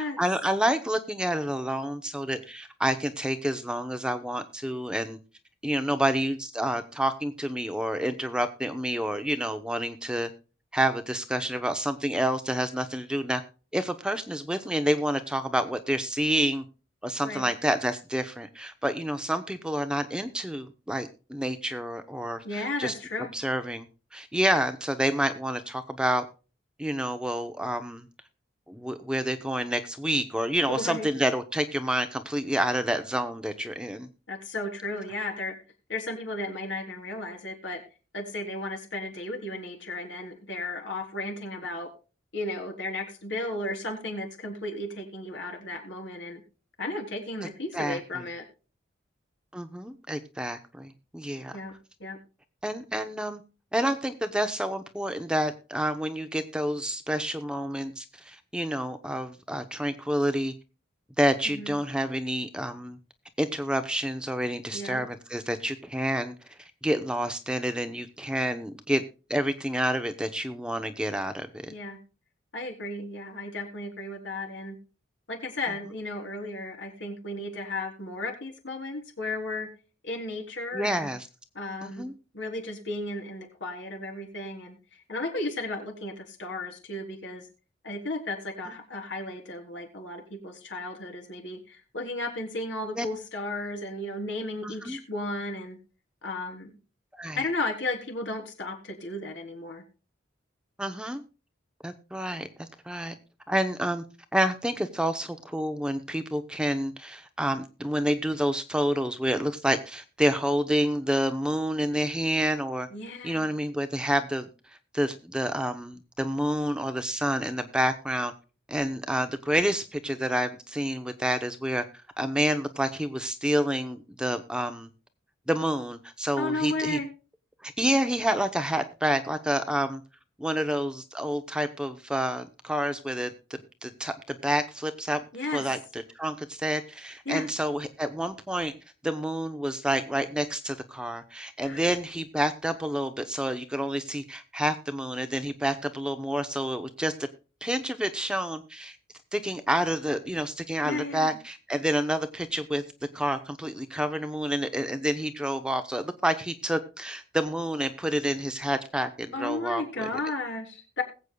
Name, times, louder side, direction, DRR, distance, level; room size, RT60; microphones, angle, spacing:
voice 1, 0.0-5.2 5.6-10.3 10.7-13.4 13.7-16.6 17.0-22.9 23.3-23.9 24.1-26.3 26.8-28.1 28.7-34.1 47.7-48.0 49.5-51.6 52.6-53.4 53.7-60.5 61.2-63.0 63.4-69.0 69.3-71.7 80.7-81.3 81.8-82.1 88.7-88.8 93.0-93.1 94.6-95.0 97.2-97.4 100.8-101.2 101.8-103.2 103.5-104.0 104.3-112.9 113.2-114.5 114.9-118.3 118.7-121.8 122.2-124.9 125.5-127.0 127.6-130.0 130.4-135.2 135.5-135.8 136.2-138.7 139.0-147.3 147.6-149.0 149.3-152.8 153.1-160.1, equal, 5° right, 8 dB, 0.7 m, -28 dB
voice 2, 22.4-23.3 30.7-31.1 34.3-35.5 35.9-37.8 38.1-41.9 42.3-46.4 46.8-48.4 51.5-51.7 52.0-52.2 61.4-61.7 64.7-65.0 71.7-72.0 72.5-74.8 75.3-79.7 80.0-81.1 81.5-84.7 85.1-87.5 87.8-95.8 96.2-96.7 97.3-99.8 112.9-113.5 126.4-127.1 135.3-135.6 137.2-137.5 141.6-141.8 150.8-151.4 159.3-161.0, left 2 dB, 75° left, 2 dB, 3.5 m, -34 dB
21.0 x 8.1 x 2.3 m, 0.34 s
head